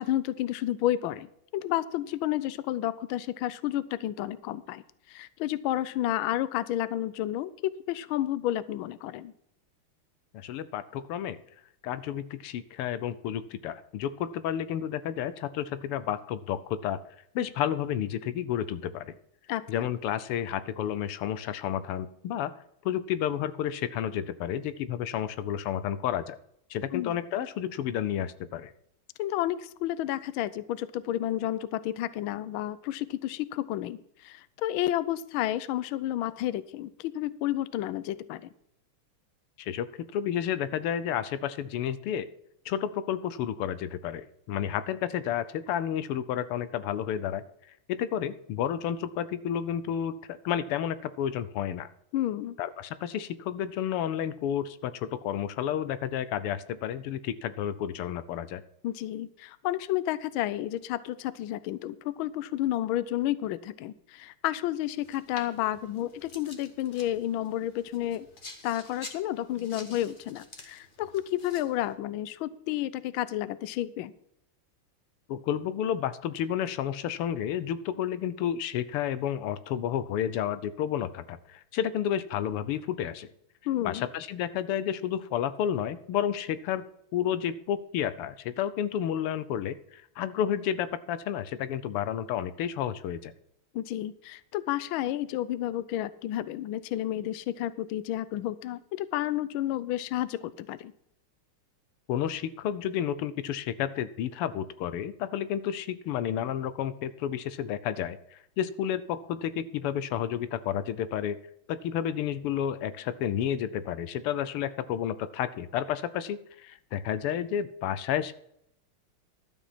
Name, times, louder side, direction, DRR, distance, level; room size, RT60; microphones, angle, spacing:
voice 1, 0.0-4.8 5.1-9.3 19.5-19.9 26.9-27.2 29.2-38.4 52.1-52.6 58.8-68.3 68.6-74.1 83.7-84.1 93.7-100.9, left 13 dB, 75° left, 15 dB, 1.4 m, -31 dB
voice 2, 10.3-11.4 11.8-17.0 17.3-19.1 19.7-22.5 22.8-26.4 26.7-28.7 39.6-42.3 42.6-47.4 47.9-51.9 52.6-58.6 75.3-83.3 83.8-86.8 87.1-93.3 102.1-111.4 111.7-118.3, left 10 dB, 90° left, 14 dB, 1.7 m, -31 dB
sound 1, 65.0-71.9, left 2 dB, 25° left, 1.4 m, -49 dB
12.5 x 7.2 x 5.9 m, 0.72 s
omnidirectional pair, 2.4 m